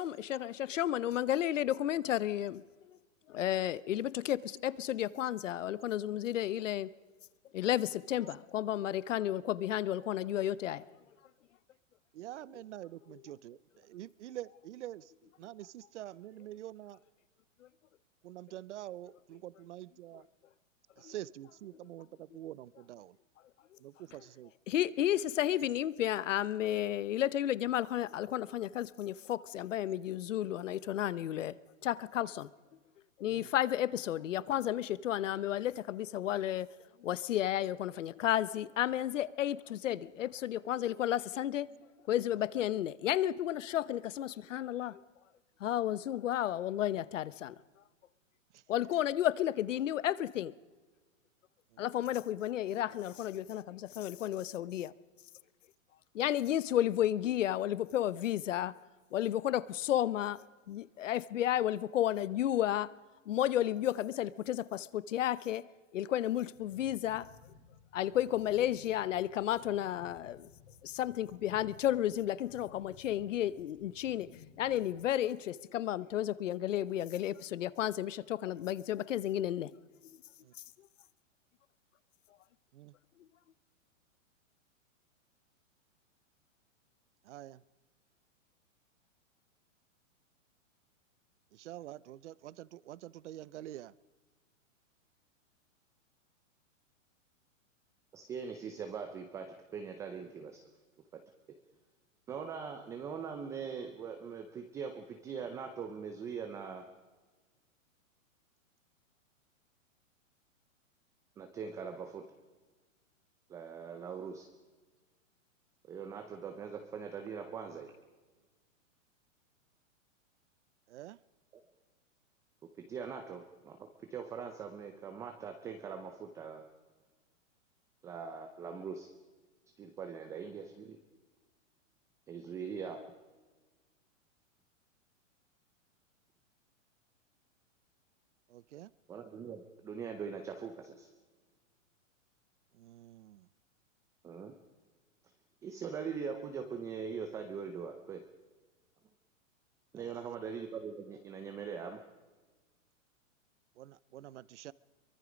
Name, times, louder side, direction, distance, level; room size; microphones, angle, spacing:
voice 1, 0.0-3.0 3.3-6.9 7.5-10.8 17.6-17.7 21.0-21.1 24.7-31.6 31.8-32.5 33.2-36.7 37.0-41.7 42.1-45.0 45.6-47.6 48.7-50.5 51.8-54.9 56.1-58.7 59.1-62.9 63.3-65.7 65.9-67.3 67.9-70.5 70.8-79.7 80.0-80.2, left 12 dB, 70° left, 1.0 m, -32 dB
voice 2, 12.1-17.0 18.2-20.3 21.0-23.2 23.8-24.5 33.3-33.5 48.5-48.6 51.7-51.9 80.4-80.5 82.7-82.9 87.2-87.6 91.5-93.9 120.9-121.2 138.5-138.9 142.7-143.5 150.0-150.3 153.8-154.7, right 13 dB, 60° right, 0.7 m, -47 dB
sound 1, 66.5-75.1, left 7 dB, 45° left, 3.4 m, -58 dB
voice 3, 98.1-100.7 101.1-101.2 102.3-106.9 111.4-112.3 113.5-114.5 115.8-117.9 122.8-126.7 128.0-129.1 129.8-131.0 132.3-133.0 139.1-141.1 144.2-144.6 145.6-148.2 149.9-152.0, right 6 dB, 10° right, 0.5 m, -42 dB
23.5 x 23.5 x 5.1 m
hypercardioid pair, 160°, 39 cm